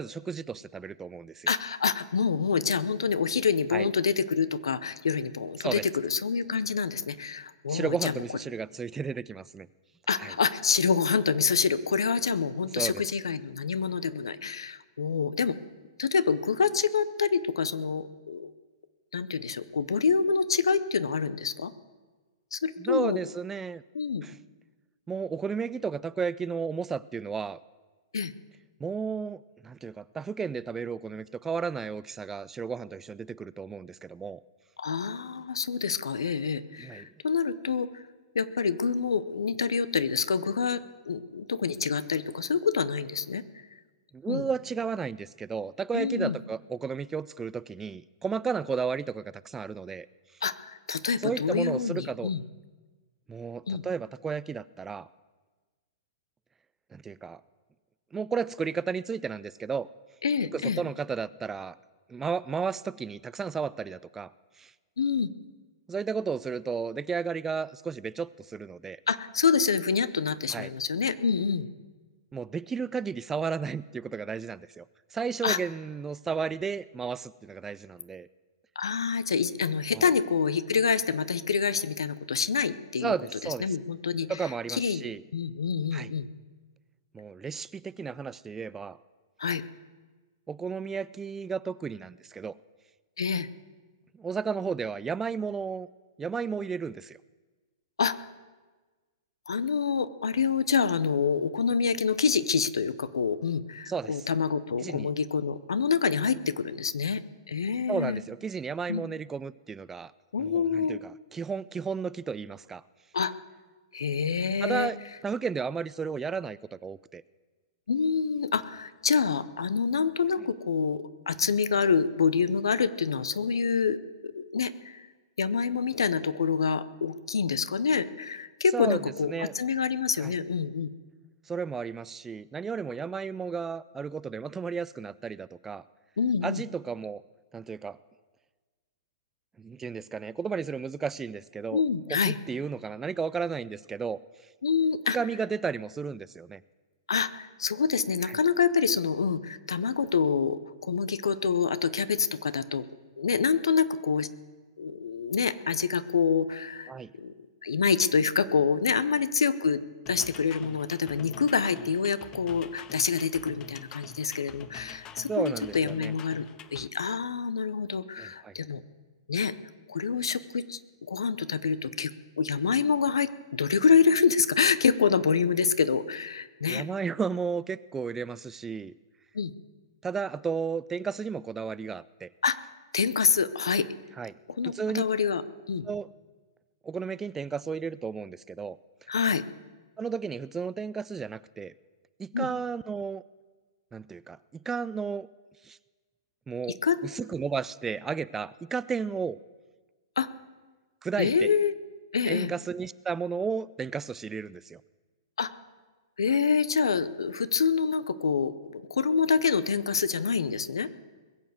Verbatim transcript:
食事として食べると思うんですよ。あ、あ、もうもう、じゃあ、ほんとにお昼にボはい。ーンと出てくるとか、夜にボーンとそうです。出てくる、そういう感じなんですね。おお、白ごじゃあ、これ飯と味噌汁がついて出てきますね。あ、はい。あ、白ご飯と味噌汁。これはじゃあ、もうほんとそうです。食事以外の何物でもない。おお、でも、例えば具が違ったりとか、その、なんて言うんでしょう、こうボリュームの違いっていうのはあるんですか？それとそうでもすね。うん。もうお好み焼きとかたこ焼きの重さっていうのは、ええ。もう、なんていうか、他府県で食べるお好み焼きと変わらない大きさが白ご飯と一緒に出てくると思うんですけども。ああ、そうですか。ええええ。はい。となると、やっぱり具も似たり寄ったりですか？具が、ん、特に違ったりとか、そういうことはないんですね。うん。具は違わないんですけど、たこ焼きだとうん。かお好み焼きを作る時に、細かなこだわりとかがたくさんあるので、あ、例えばどういそういったものをう風にするかどうもうん、ううん。例えばたこ焼きだったら、なんていうか、もうこれは作り方についてなんですけど、えよく外のえええ。方だったら、まわ回す時にたくさん触ったりだとか、うん。そういったことをすると、出来上がりが少しべちょっとするので、あ、そうですよね、ふにゃっとなってしまいはい。ますよね。うんうん。もうできる限り触らないっていうことが大事なんですよ。最小あ、限の触りで回すっていうのが大事なんで、ああ、じゃあ、いあの、下手はい。にこうひっくり返してまたひっくり返してみたいなことをしないっていうそうでことですね。もすそうです。うほんとにとかもありま綺麗にすし、うんうんはい。うんうん。もうレシピ的な話で言えば、はい。お好み焼きが特になんですけど、ええ。大阪の方では山芋の山芋を入れるんですよ。あ、あの、あれをじゃあ、あの、お好み焼きの生地生地というか、こう、うん、こうそうです。卵と小生地に麦粉のあの中に入ってくるんですね。ええ。そうなんですよ。生地に山芋を練り込むっていうのが、おもうなんていうか、お。基本基本の基と言いますか。あ、へただ、え。他府県ではあまりそれをやらないことが多くて。うーん、あ、じゃあ、あの、なんとなくこう、厚みがある、ボリュームがあるっていうのは、そういう、ね、山芋みたいなところが大きいんですかね？結構そうなんかこう、ですね。厚みがありますよね。はい。うんうん。それもありますし、何よりも山芋があることでまとまりやすくなったりだとか、うんう味とん。かも、なんていうか、なんていうんですかね、言葉にするの難しいんですけど、うん、コクっていはい。うのかな、何かわからないんですけど、うーん、あ、深みが出たりもするんですよね。あ、そうですね。なはい。かなかやっぱりその、うん、卵と小麦粉と、あとキャベツとかだと、ね、なんとなくこう、しうんね、味がこう、はい。いまいちというか、こうね、あんまり強く出してくれるものは、例えば肉が入ってようやくこう出汁が出てくるみたいな感じですけれども、そこにちょっそうなんですよね。と山芋があるといいああ、なるほど。はいはい。でも、ね、これを食事ご飯と食べると結構山芋が入っどれぐらい入れるんですか？結構なボリュームですけど。ね。山芋も結構入れますし、うん。ただ、あと、天かすにもこだわりがあって、あ、天かす、はい。はい。このこ普通にだわりはうん。とお好み焼きに天かすを入れると思うんですけど、はい。その時に普通の天かすじゃなくて、イうん。カの、なんていうか、イカの、ひもイカう薄く伸ばして揚げたイカ天をあ、砕いて、ええ。ええ天かすええ。にしたものを天かすとして入れるんですよ。あ、ええ、じゃあ、普通のなんかこう、衣だけの天かすじゃないんですね。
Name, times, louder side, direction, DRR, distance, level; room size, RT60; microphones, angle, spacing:
voice 1, 0.0-1.5 3.7-3.9 5.6-5.9 7.7-9.7 10.2-10.4 12.8-13.0 22.8-23.8 24.2-24.4 25.1-27.6 28.8-34.4 36.8-37.1 44.1-50.1 51.2-52.3 53.3-55.1 56.9-57.4 58.1-59.9 60.4-61.7 62.1-64.3 64.6-64.7 65.9-69.0 70.5-70.7 72.3-74.9 75.1-78.3 79.9-80.1 83.0-83.8 84.3-85.2 85.9-86.1 87.1-89.0 90.5-92.5 94.1-95.9 96.2-97.2 103.9-104.3 104.8-105.1 107.9-110.1 110.4-112.8 114.6-117.2 128.7-129.5 130.2-130.3 131.5-135.8 136.4-137.2 137.5-138.0 139.6-141.8 142.1-144.2 145.1-146.6 148.2-148.3 156.9-157.1 165.3-166.1 168.2-168.5 176.7-178.9 180.0-182.3 184.2-184.4 184.7-185.0 185.9-186.1 186.8-188.8 190.0-191.7 192.2-193.2 193.9-195.3 195.6-195.8 196.5-199.4 201.0-201.5 202.3-204.8, right 5 dB, 15° right, 19 dB, 0.4 m, -33 dB
voice 2, 1.5-8.1 10.1-15.6 16.0-18.5 19.1-21.7 22.5-23.2 23.9-24.3 28.1-28.3 34.8-38.0 38.3-43.4 44.3-44.4 45.9-46.4 50.4-52.4 53.7-53.8 60.2-60.8 65.0-65.3 69.1-71.7 75.4-75.6 78.8-83.1 83.6-84.3 84.7-85.0 85.3-86.3 89.4-89.6 93.2-93.5 98.0-98.2 99.5-108.2 108.9-109.0 110.3-111.0 113.1-113.3 113.9-114.9 117.9-124.0 124.2-125.0 125.4-130.9 136.2-136.6 141.7-142.4 144.6-145.2 147.1-152.9 153.2-154.3 154.8-156.9 157.2-157.3 157.6-159.8 160.1-166.4 166.7-168.8 169.3-169.5 169.9-170.8 171.1-176.8 179.3-179.5 182.4-182.6 182.9-183.9 184.6-185.4 185.7-185.9 189.1-189.4 192.3-192.5 196.8-197.0 200.2-200.3 201.2-201.7 202.1-202.5 205.4-205.5 206.2-210.9, left 6 dB, 85° left, 16 dB, 0.7 m, -26 dB
sound 1, 160.1-166.9, left 9 dB, 30° left, 0.7 m, -47 dB
21.0 x 7.1 x 7.7 m, 1.3 s
hypercardioid pair, 120°, 2 cm